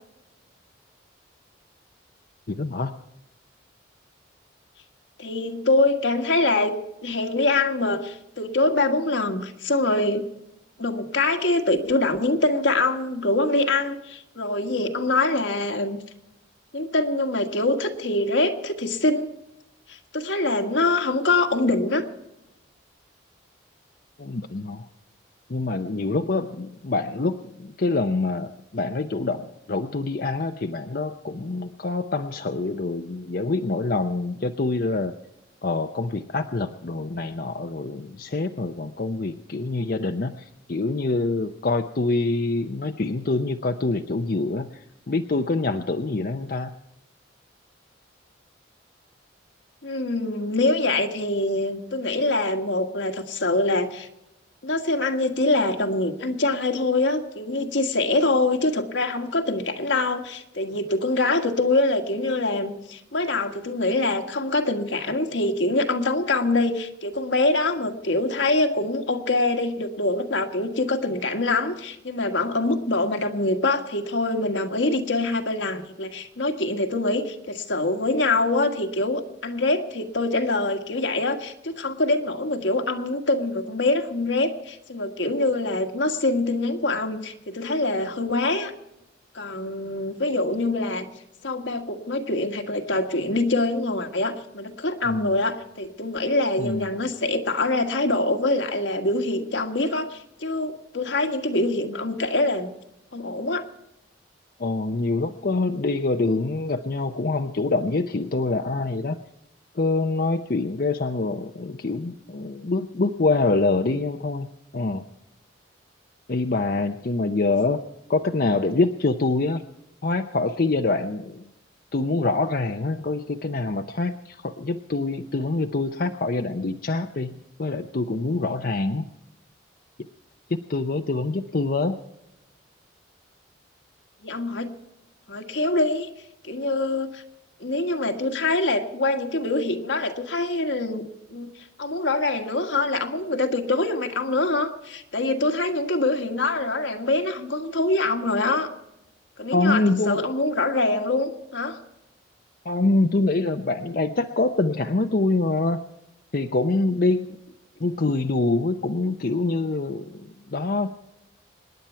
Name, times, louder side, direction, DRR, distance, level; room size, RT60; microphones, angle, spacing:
voice 1, 2.5-2.9 24.2-24.9 25.5-35.1 35.6-46.7 95.0-95.4 96.6-96.9 104.6-109.2 109.7-115.0 116.3-117.8 118.1-119.6 120.0-121.5 121.9-127.3 127.6-129.1 130.5-132.0 149.5-150.2 152.6-155.8 156.3-157.4 157.8-160.9, left 3 dB, 50° left, 7 dB, 0.6 m, -25 dB
voice 2, 5.2-6.7 7.0-10.2 10.8-16.0 16.7-19.3 19.9-22.0 49.8-54.1 54.6-88.7 89.3-91.0 91.4-102.7 103.1-103.6 134.2-134.7 135.3-136.1 136.4-137.2 137.6-141.0 141.3-141.5 141.8-148.7 149.4-151.8, left 2 dB, 75° left, 5 dB, 1.6 m, -24 dB
26.5 x 10.5 x 4.5 m, 0.90 s
head